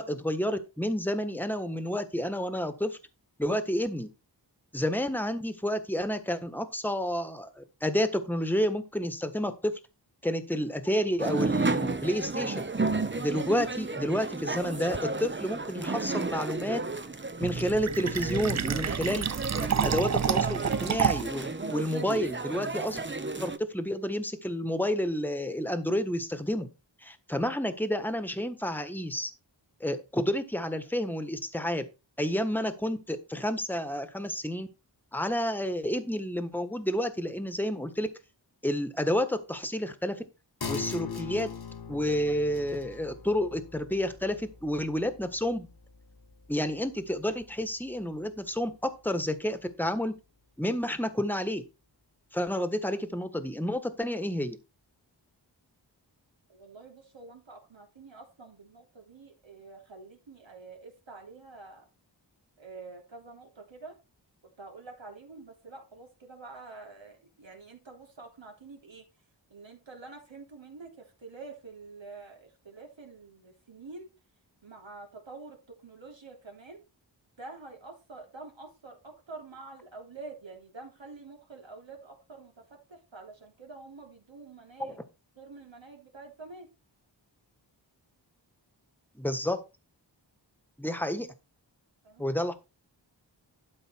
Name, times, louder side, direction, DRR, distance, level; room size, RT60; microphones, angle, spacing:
voice 1, 0.0-3.0 3.4-4.1 4.7-9.8 10.2-12.6 13.2-16.8 17.4-19.3 19.8-23.0 23.3-26.7 27.0-29.3 29.8-31.8 32.2-34.7 35.1-38.1 38.6-40.2 40.7-41.5 41.9-45.7 46.5-50.2 50.6-51.6 52.3-54.6 84.8-84.9 89.2-89.6 90.8-91.3 92.2-92.5, equal, 5° left, 10 dB, 1.5 m, -30 dB
Restaurant - fast foot - ambiance - french walla, 11.2-23.6, right 3 dB, 25° right, 0.9 m, -33 dB
Fill (with liquid), 17.4-21.4, right 7 dB, 40° right, 0.4 m, -29 dB
sound 1, 40.6-47.6 48.0-48.1, left 5 dB, 55° left, 1.5 m, -41 dB
voice 2, 56.5-61.9 62.6-63.9 64.6-69.0 69.5-74.1 74.6-76.8 77.4-85.0 85.3-86.7 92.0-92.3, right 3 dB, 80° right, 2 dB, 3.4 m, -47 dB
12.0 x 5.4 x 4.6 m, 0.28 s
wide cardioid pair, 75°, 45 cm